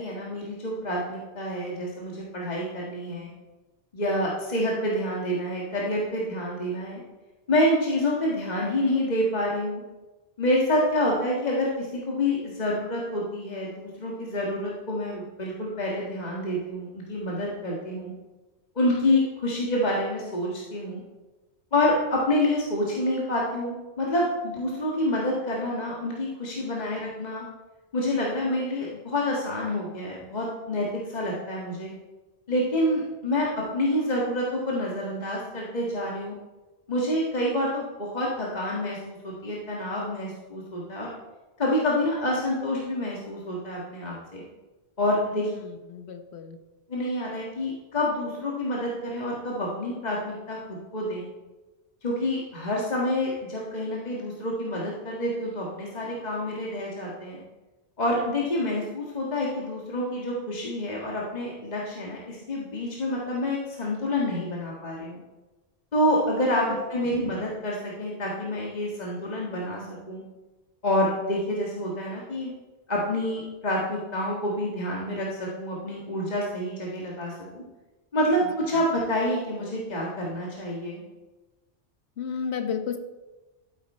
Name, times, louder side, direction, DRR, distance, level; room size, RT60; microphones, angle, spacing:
voice 1, 0.0-3.3 3.9-7.0 7.5-9.8 10.4-18.1 18.8-21.0 21.7-27.4 27.9-31.9 32.5-36.3 36.9-41.1 41.6-44.4 45.0-45.5 46.9-50.6 50.9-51.3 52.0-57.4 58.0-65.2 65.9-70.2 70.8-72.5 72.9-77.6 78.1-81.0, left 1 dB, 40° left, -3 dB, 1.8 m, -28 dB
voice 2, 45.4-46.6 66.6-66.8 82.2-83.0, left 7 dB, 70° left, 7 dB, 1.2 m, -33 dB
13.5 x 8.2 x 4.3 m, 1.1 s
omnidirectional pair, 1.1 m